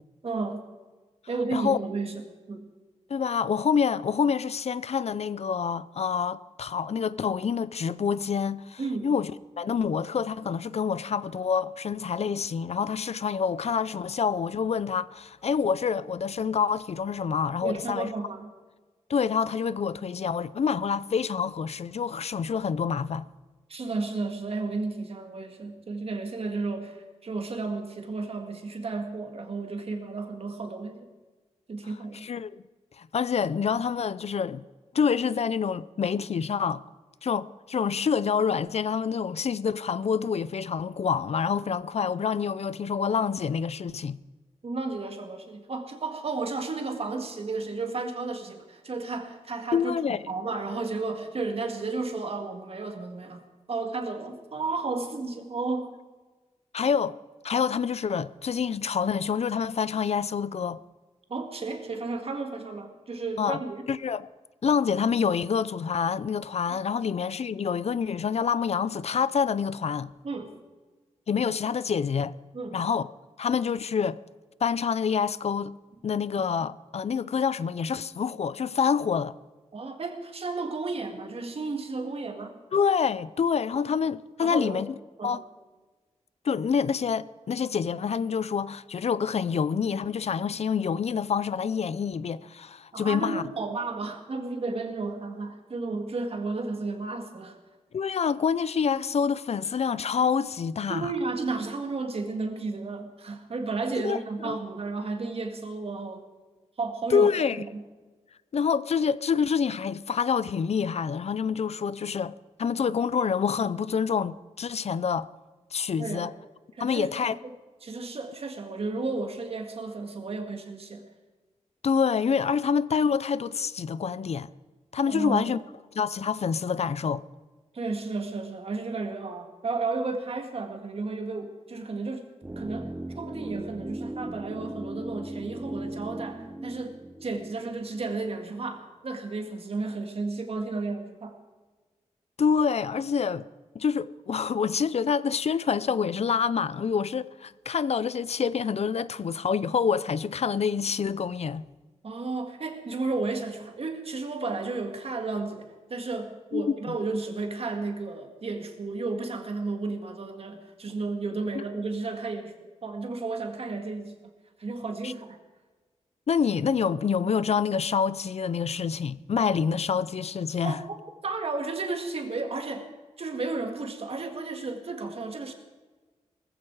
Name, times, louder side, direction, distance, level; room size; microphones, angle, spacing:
voice 1, 0.2-0.7 1.3-2.2 2.5-2.7 8.8-9.1 17.6-18.5 23.7-31.1 31.7-32.3 44.6-55.9 61.3-63.8 70.2-70.6 72.5-72.8 76.1-76.2 79.7-82.6 84.4-84.8 85.2-85.4 92.9-97.6 100.9-106.2 106.8-107.3 107.6-107.8 116.0-116.3 116.8-117.5 117.8-121.1 125.1-125.5 127.7-132.3 132.6-141.4 152.0-162.5 162.8-164.3 164.6-165.4 170.6-170.8 171.2-172.9 173.2-175.5, right 3 dB, 55° right, 2.1 m, -33 dB
voice 2, 3.1-9.3 9.6-18.1 19.1-23.3 32.2-32.6 33.0-34.6 34.9-36.8 37.2-44.2 49.7-50.2 56.7-57.2 57.4-60.8 63.4-63.6 63.9-64.3 64.6-70.1 71.3-72.4 72.7-73.1 73.4-74.2 74.6-75.8 76.0-79.3 82.7-84.9 85.2-85.4 86.4-93.4 97.9-101.1 104.0-104.6 107.1-107.6 108.5-112.3 112.6-115.3 115.7-116.3 116.8-117.4 121.8-124.5 124.9-125.6 125.9-127.2 142.4-143.4 143.7-151.7 156.5-156.7 161.6-161.7 165.0-165.1 166.3-170.8, left 6 dB, 60° left, 0.5 m, -27 dB
sound 1, 132.4-138.4 138.7-138.8, right 1 dB, 15° right, 0.7 m, -38 dB
19.0 x 15.0 x 4.8 m
wide cardioid pair, 150°, 12 cm